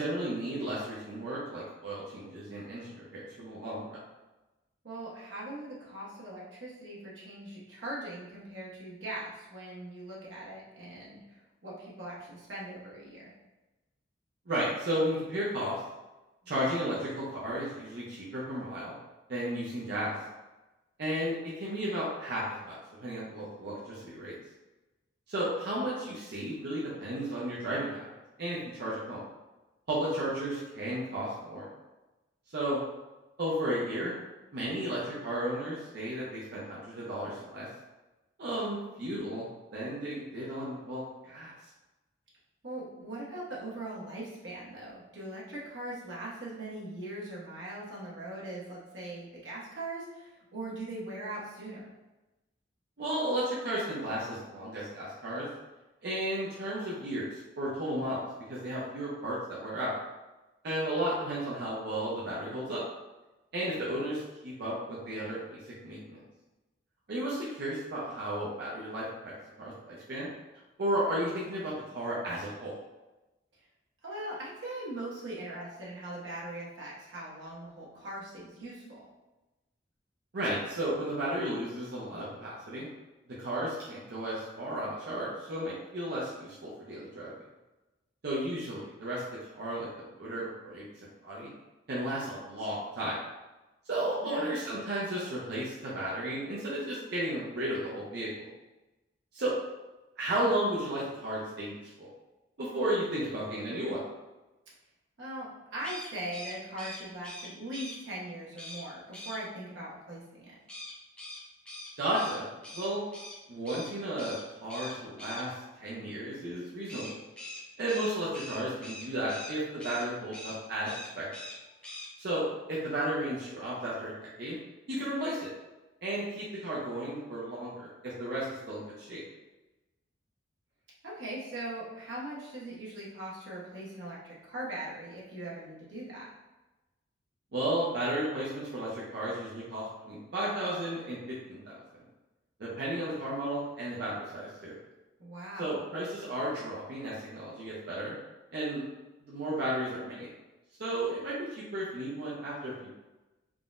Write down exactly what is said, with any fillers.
generally need less routine work like oil changes and engine repairs for the long run. Well, how do the cost of electricity for change charging compare to gas when you look at it and what people actually spend over a year? Right, so when you compare costs, charging an electrical car is usually cheaper per mile than using gas, and it can be about half as much depending on local electricity rates. So, how much you save really depends on your driving habits and if you charge at home. Public chargers can cost more. So, over a year, many electric car owners say that they spend hundreds of dollars less on fuel than they did on, well, gas. Well, what about the overall lifespan, though? Do electric cars last as many years or miles on the road as, let's say, the gas cars, or do they wear out sooner? Well, electric cars can last as long as gas cars in terms of years or total miles because they have fewer parts that wear out. And a lot depends on how well the battery holds up and if the owners keep up with the other basic maintenance. Are you mostly curious about how battery life affects the car's lifespan? Or are you thinking about the car as a whole? Well, I'd say I'm mostly interested in how the battery affects how long the whole car stays useful. Right, so when the battery loses a lot of capacity, the cars can't go as far on a charge, so it might feel less useful for daily driving. Though usually the rest of the car, like the motor, brakes, and body, can last a long time. So owners sometimes just replace the battery instead of just getting rid of the whole vehicle. So how long would you like the car to stay useful before you think about getting a new one? Well, I say that a car should last at least ten years or more before I think about replacing it. Gotcha. Well, wanting a car to last ten years is reasonable. And most electric cars can do that if the battery holds up as expected. So if the battery range drops after a decade, you can replace it and keep the car going for longer if the rest is still in good shape. Okay, so how much does it usually cost to replace an electric car battery if you ever need to do that? Well, battery replacements for electric cars usually cost between five thousand and fifteen thousand, depending on the car model and the battery size too. So Wow. prices are dropping as technology gets better and the more batteries are made. So it might be cheaper if you need one after a few.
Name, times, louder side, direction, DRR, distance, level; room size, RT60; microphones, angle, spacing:
voice 1, 0.0-4.0 14.5-15.8 16.5-18.9 19.3-20.1 21.0-22.7 23.0-24.3 25.3-28.0 28.4-29.2 29.9-31.7 32.5-32.8 33.4-34.2 34.5-37.7 38.4-39.5 39.7-41.5 53.0-55.5 56.0-58.2 58.5-59.9 60.6-62.8 63.5-66.2 67.1-70.3 70.8-72.8 80.3-82.9 83.4-87.3 88.2-89.2 89.5-89.9 90.2-90.9 91.2-91.5 91.9-93.2 93.8-98.5 99.3-99.5 100.2-102.1 102.6-104.0 112.0-112.5 112.7-113.0 113.5-117.1 117.8-121.3 122.2-124.6 124.9-125.5 126.0-129.2 137.5-142.0 142.6-144.7 145.6-148.1 148.5-148.9 149.2-150.3 150.8-152.9, right 1 dB, 65° right, -7 dB, 0.6 m, -34 dB
voice 2, 4.8-13.3 42.6-51.8 74.0-79.1 94.1-94.6 105.2-110.5 131.0-136.3 145.2-145.8, right 1 dB, 90° right, -6 dB, 0.9 m, -41 dB
sound 1, 105.8-108.0 108.6-108.8 109.1-109.4 110.7-113.4 113.7-113.9 114.2-114.4 114.7-115.4 116.9-119.5 119.8-120.1 120.3-120.6 120.8-121.6 121.8-122.1, left 1 dB, 5° left, 0.4 m, -43 dB
3.6 x 2.1 x 2.4 m, 1.1 s
head